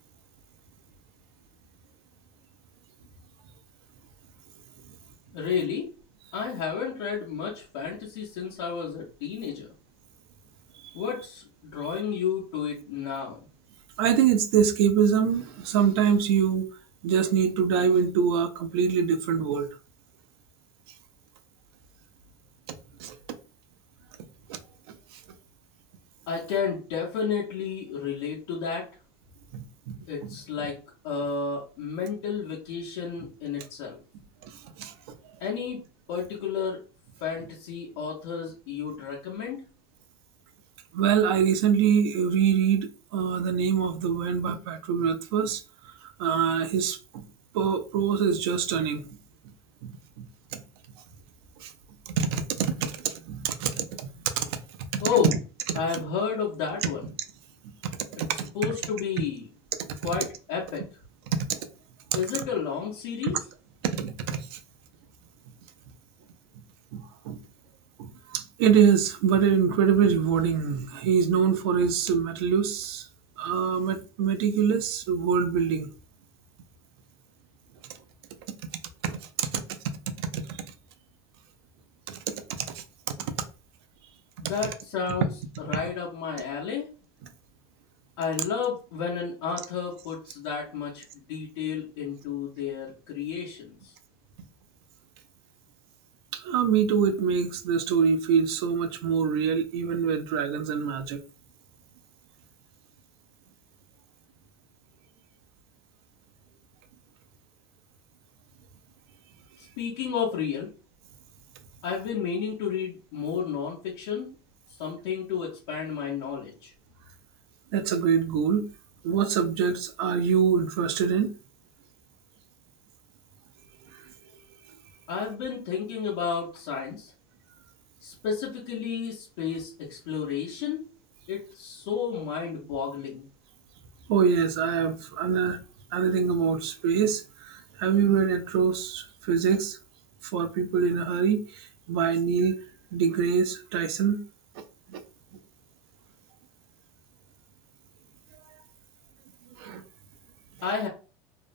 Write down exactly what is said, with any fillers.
Really? I haven't read much fantasy since I was a teenager. What's drawing you to it now? I think it's the escapism. Sometimes you just need to dive into a completely different world. I can definitely relate to that. It's like a mental vacation in itself. Any particular fantasy authors you'd recommend? Well, I recently reread uh, The Name of the Wind by Patrick Rothfuss. Uh, his pro- prose is just stunning. Oh, I've heard of that one. It's supposed to be quite epic. Is it a long series? It is, but incredibly rewarding. He is known for his meticulous, uh, met- meticulous world building. That sounds right up my alley. I love when an author puts that much detail into their creations. Uh, me too, it makes the story feel so much more real, even with dragons and magic. Speaking of real, I've been meaning to read more non-fiction, something to expand my knowledge. That's a great goal. What subjects are you interested in? I've been thinking about science, specifically space exploration. It's so mind-boggling. Oh, yes, I have another, another thing about space. Have you read Astrophysics for People in a Hurry by Neil deGrasse Tyson? I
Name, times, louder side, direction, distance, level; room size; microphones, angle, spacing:
voice 1, 5.3-5.9 6.3-9.7 10.9-11.4 11.7-13.4 26.3-28.9 30.1-30.8 31.0-34.0 35.4-35.8 36.1-36.8 37.2-39.7 55.0-55.3 55.7-57.1 58.5-59.5 60.0-60.8 62.1-63.3 84.4-85.3 85.6-86.9 88.2-93.9 109.6-110.7 111.8-114.3 114.8-116.7 125.1-127.1 128.0-130.8 131.3-133.2 150.6-150.9, left 6 dB, 90° left, 0.9 m, -31 dB
voice 2, 14.0-16.7 17.0-19.7 23.0-23.2 24.5-24.6 29.5-30.4 34.4-34.9 40.9-45.6 46.2-47.3 47.5-49.2 49.8-49.9 50.2-50.3 50.5-50.6 51.6-51.7 52.1-54.1 54.4-55.1 55.7-55.8 58.2-58.5 61.3-61.6 63.2-63.3 63.8-64.6 66.9-67.4 68.0-73.1 73.4-75.9 79.0-79.6 80.2-80.7 82.1-82.8 96.3-101.2 117.7-118.6 119.0-121.3 123.9-124.0 134.1-135.6 135.9-139.8 140.3-142.6 142.9-144.2 144.9-145.0 149.6-149.8, right 7 dB, 75° right, 0.4 m, -25 dB
2.6 x 2.0 x 2.5 m
cardioid pair, 180°, 13 cm